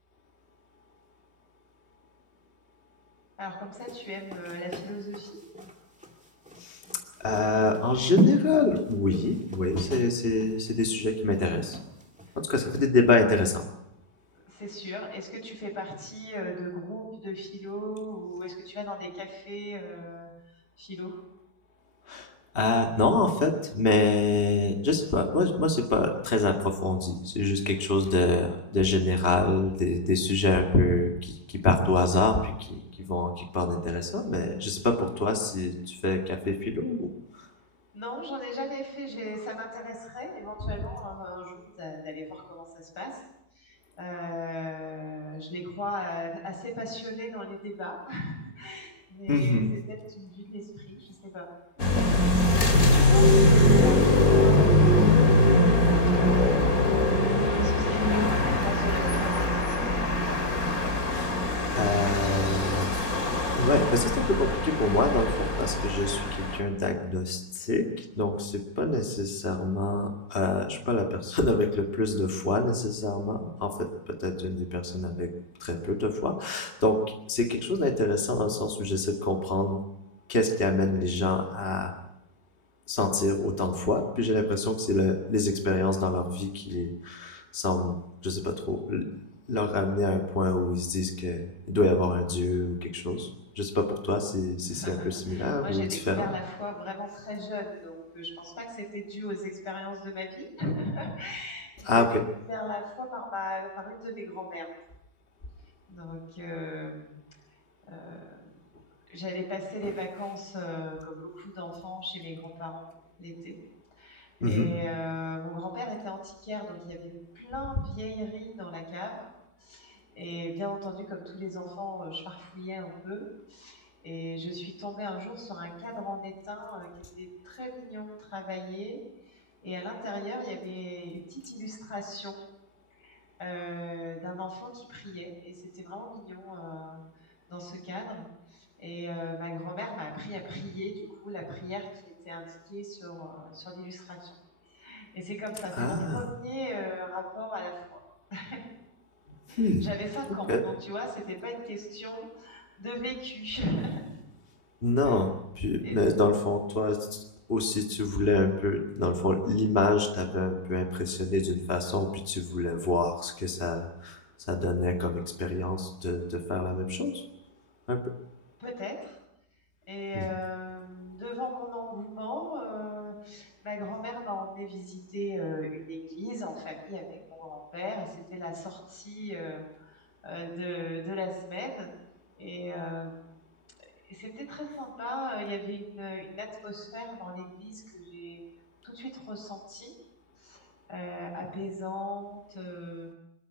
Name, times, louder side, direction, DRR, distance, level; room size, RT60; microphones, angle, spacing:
voice 1, 3.4-5.4 12.2-12.3 12.6-12.7 14.5-20.3 20.8-21.2 37.9-43.2 43.5-51.5 51.8-55.3 55.8-56.9 57.4-60.0 62.0-62.6 94.6-102.0 102.5-104.7 105.9-107.2 107.9-108.5 109.1-112.9 113.2-113.6 114.0-119.3 119.6-129.0 129.3-132.4 133.0-144.3 144.7-148.0 148.3-148.7 149.5-154.1 155.0-155.2 155.8-156.0 168.6-169.2 169.9-181.9 182.4-183.3 184.1-188.4 188.8-189.9 190.4-193.1, left 1 dB, 85° left, 1 dB, 6.8 m, -38 dB
sound 1, 3.8-12.3 12.7-12.9, right 1 dB, 5° right, 2.0 m, -33 dB
voice 2, 7.2-11.8 12.4-13.6 22.1-37.5 49.3-49.7 52.9-53.1 61.1-61.3 61.7-63.0 63.5-75.3 75.6-77.0 77.3-79.8 80.3-81.9 82.9-87.9 88.2-89.1 89.5-93.3 93.6-96.3 101.9-102.2 114.4-114.7 145.8-146.2 149.6-149.9 150.5-150.6 154.8-157.2 157.5-164.2 164.5-167.2 167.9-168.0 170.1-170.3, left 2 dB, 30° left, 4 dB, 2.1 m, -26 dB
sound 2, 51.8-66.6, left 1 dB, 45° left, 2.9 m, -22 dB
23.5 x 13.0 x 9.6 m, 0.80 s
omnidirectional pair, 2.2 m